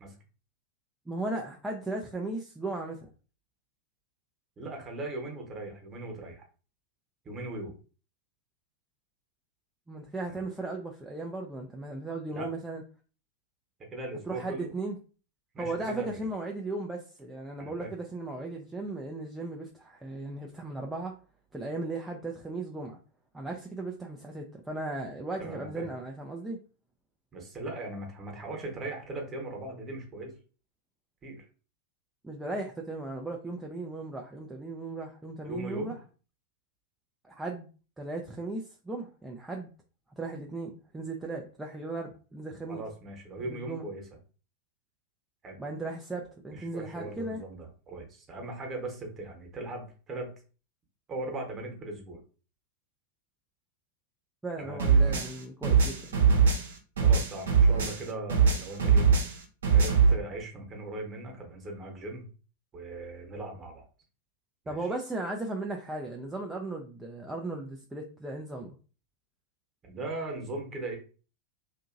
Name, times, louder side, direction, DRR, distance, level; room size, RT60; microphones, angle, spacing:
voice 1, 1.1-3.1 9.9-12.8 14.3-15.0 15.6-21.2 21.5-23.0 23.3-26.6 32.2-36.0 37.2-37.7 38.0-39.7 40.2-42.8 43.4-43.8 45.6-47.4 54.4-56.2 64.7-68.7, right 2 dB, 5° right, 1 dB, 0.4 m, -36 dB
voice 2, 4.6-6.4 7.2-7.7 10.3-10.4 12.3-12.5 13.8-14.7 15.5-16.3 17.6-17.9 25.4-25.9 27.3-30.4 31.2-31.4 35.4-36.0 42.7-44.1 45.4-45.6 46.5-50.3 51.1-52.2 54.6-55.2 57.0-59.3 59.7-62.3 62.7-63.8 64.6-64.9 69.8-71.0, right 2 dB, 25° right, 1 dB, 1.1 m, -39 dB
sound 1, 54.8-58.0 58.3-60.1, right 5 dB, 65° right, 0.8 m, -22 dB
2.7 x 2.5 x 2.6 m, 0.37 s
figure-of-eight pair, 90°, 0 cm